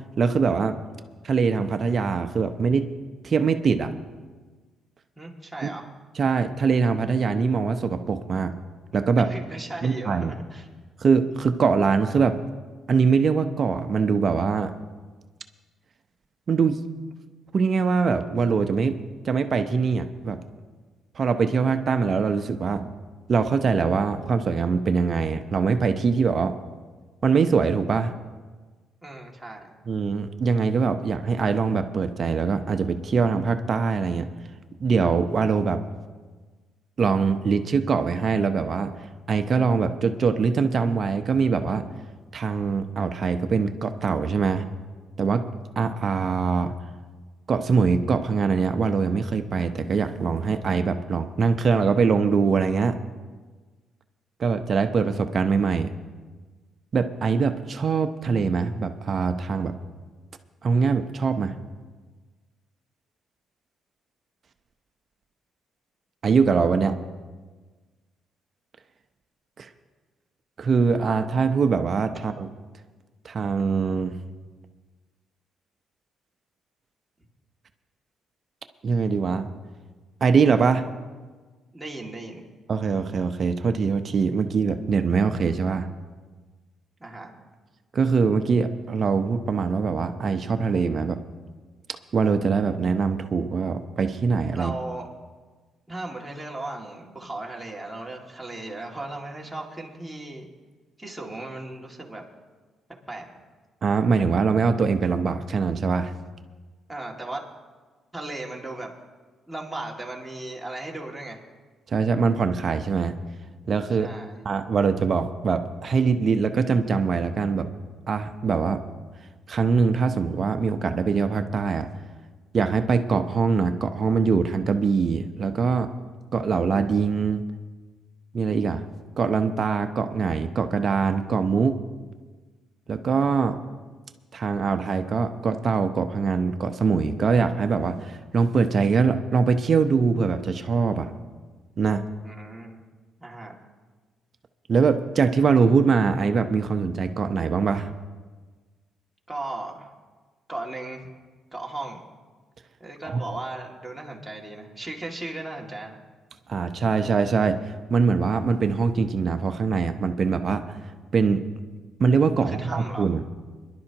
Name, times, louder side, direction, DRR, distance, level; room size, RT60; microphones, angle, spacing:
voice 1, 0.2-0.8 1.2-2.9 3.2-3.9 5.6-5.7 6.2-8.5 8.9-9.3 9.8-10.4 11.0-12.4 12.9-14.7 16.5-16.8 17.5-19.0 19.2-20.4 21.2-22.9 23.3-26.5 27.2-28.1 29.9-34.3 34.8-35.8 37.0-38.9 39.3-41.8 42.3-44.6 45.2-45.4 45.8-46.7 47.5-53.0 54.4-55.9 56.9-59.7 60.6-61.5 66.2-66.9 69.6-69.7 70.6-72.5 73.2-74.2 78.8-79.5 80.2-80.8 82.7-85.9 87.9-91.2 92.1-94.7 103.8-106.1 111.9-113.2 113.7-114.1 114.4-117.7 118.1-118.8 119.5-121.9 122.5-125.9 126.3-127.4 128.3-128.8 129.2-131.8 132.9-133.6 134.3-141.1 141.8-142.0 144.7-147.9 153.1-153.2 156.5-157.6 157.9-160.8 161.1-161.4 162.0-163.2, right 5 dB, 50° right, 8 dB, 0.8 m, -23 dB
voice 2, 5.2-5.9 9.2-10.7 29.0-29.7 81.7-82.5 87.0-87.3 94.5-95.1 95.9-100.5 101.0-102.2 103.1-103.3 106.9-107.5 108.1-108.9 109.5-111.4 113.9-114.4 142.2-142.8 143.2-143.5 149.3-149.9 150.5-151.1 151.5-152.0 152.8-156.0 162.4-163.1, right 2 dB, 10° right, -2 dB, 2.3 m, -36 dB
23.0 x 11.5 x 2.9 m, 1.4 s
cardioid pair, 90°, 0 cm